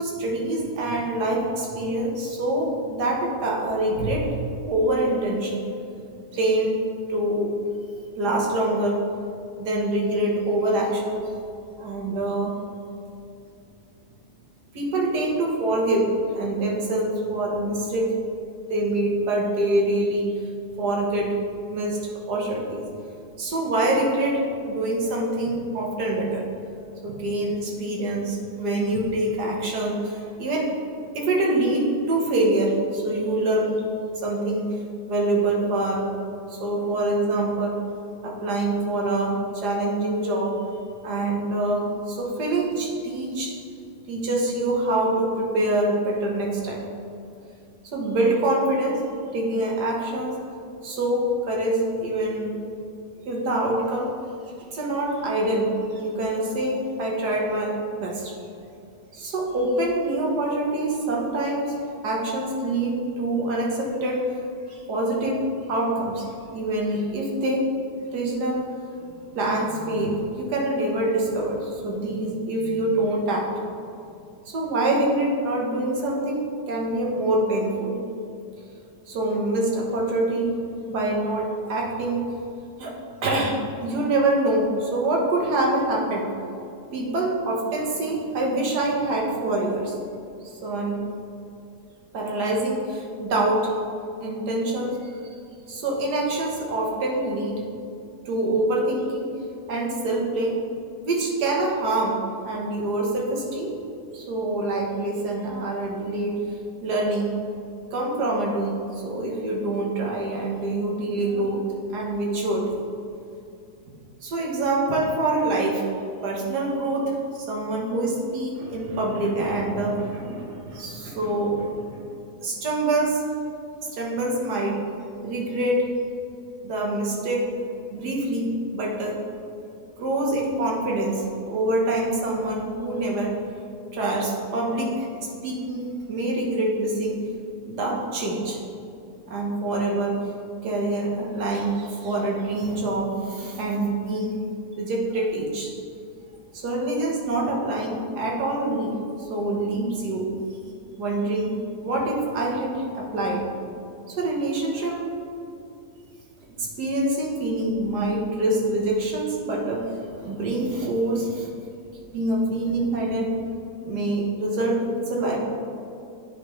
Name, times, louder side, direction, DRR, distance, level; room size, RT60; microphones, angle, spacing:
voice 1, 0.0-4.3 4.7-5.6 6.3-6.8 7.1-7.5 8.2-9.0 9.6-11.2 11.8-12.5 14.7-16.0 16.3-18.1 18.7-20.3 20.8-21.3 21.7-22.0 22.3-22.8 23.4-26.4 27.0-30.7 31.1-33.8 34.2-34.8 35.1-36.0 36.5-37.8 38.2-40.5 41.0-43.5 44.1-46.8 47.8-49.0 49.3-50.3 50.8-52.5 53.2-54.1 54.7-55.7 55.9-58.3 59.1-61.8 62.0-65.4 65.7-67.6 68.1-68.6 69.0-73.4 74.4-76.4 76.7-78.0 79.1-80.5 80.9-82.2 82.8-82.9 83.2-86.2 86.9-89.9 90.6-91.0 92.1-93.7 94.2-95.3 95.7-97.6 98.2-99.3 99.7-100.6 101.0-102.2 102.4-103.7 104.1-106.4 106.8-107.3 107.9-108.7 109.0-111.6 111.9-112.8 114.2-115.8 116.2-122.0 122.4-123.2 123.9-124.8 125.2-125.8 126.6-127.4 127.9-129.2 130.0-133.3 133.9-135.8 136.1-137.2 137.7-138.6 139.3-140.2 140.6-144.3 144.8-145.7 146.5-148.9 149.2-150.2 151.0-153.4 154.1-155.0 156.6-159.8 160.1-161.5 162.1-163.3 163.8-164.8 165.1-165.4, right 2 dB, 75° right, -2 dB, 1.8 m, -25 dB
9.7 x 5.0 x 3.2 m, 2.5 s
omnidirectional pair, 1.8 m